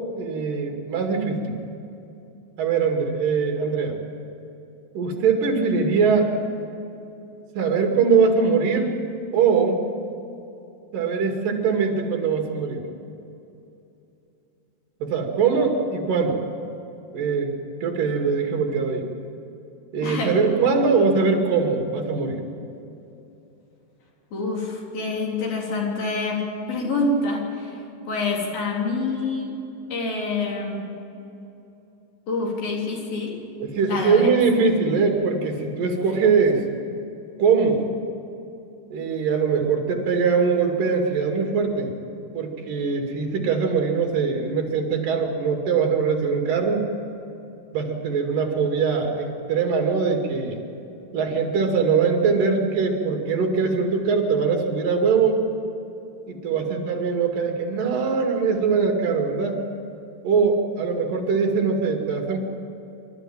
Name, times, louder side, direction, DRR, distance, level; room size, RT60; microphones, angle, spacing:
voice 1, 0.2-1.6 2.6-4.0 4.9-6.3 7.6-9.0 9.3-9.8 10.9-12.8 15.0-16.4 17.1-19.1 19.9-22.4 33.6-36.6 37.4-37.9 38.9-41.9 42.3-46.9 47.7-50.6 51.1-55.4 56.3-59.6 60.2-62.4, right 5 dB, 70° right, 2 dB, 4.0 m, -22 dB
voice 2, 20.0-20.4 24.3-27.8 28.1-29.6 29.9-30.8 32.3-33.4 33.9-34.3, left 3 dB, 80° left, -2 dB, 5.3 m, -26 dB
26.5 x 13.0 x 9.1 m, 2.8 s
omnidirectional pair, 4.1 m